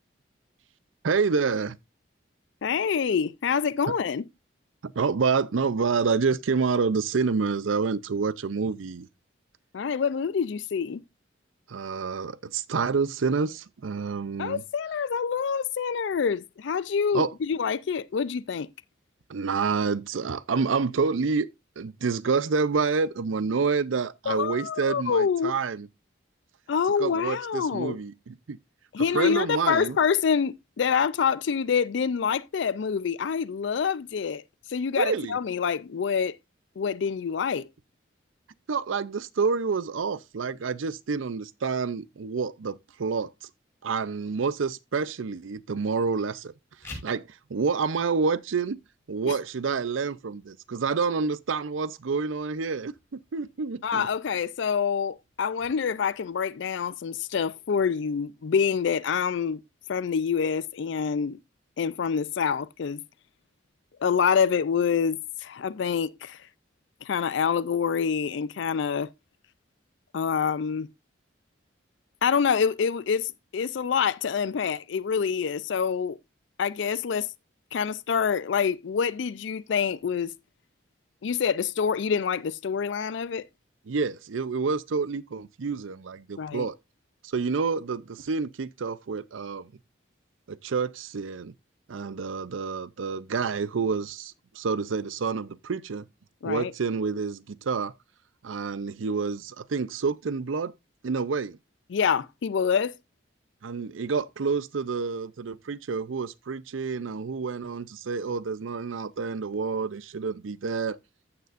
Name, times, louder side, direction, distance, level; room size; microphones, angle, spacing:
voice 1, 1.0-1.8 4.8-9.1 11.7-14.6 17.1-17.3 19.3-21.5 21.8-25.9 27.0-28.6 29.1-30.0 35.0-35.4 38.7-43.3 43.8-46.5 47.0-48.8 49.1-54.1 83.9-86.8 87.2-89.7 90.5-91.5 91.9-96.1 96.4-97.9 98.4-100.7 101.0-101.6 103.6-111.0, right 5 dB, 85° right, 0.5 m, -28 dB
voice 2, 2.6-4.3 9.7-11.0 14.4-18.7 24.3-25.5 26.7-28.0 28.9-34.4 34.7-36.4 36.8-37.7 49.2-49.3 53.8-59.6 59.9-61.4 61.8-63.0 64.0-66.4 67.0-69.1 70.1-70.9 72.2-76.2 76.6-77.3 77.7-80.3 81.2-83.4 86.4-86.7 96.4-96.7 101.9-103.0, left 6 dB, 70° left, 0.4 m, -26 dB
sound 1, 46.7-57.7, left 2 dB, 15° left, 5.2 m, -53 dB
14.5 x 6.7 x 2.5 m
head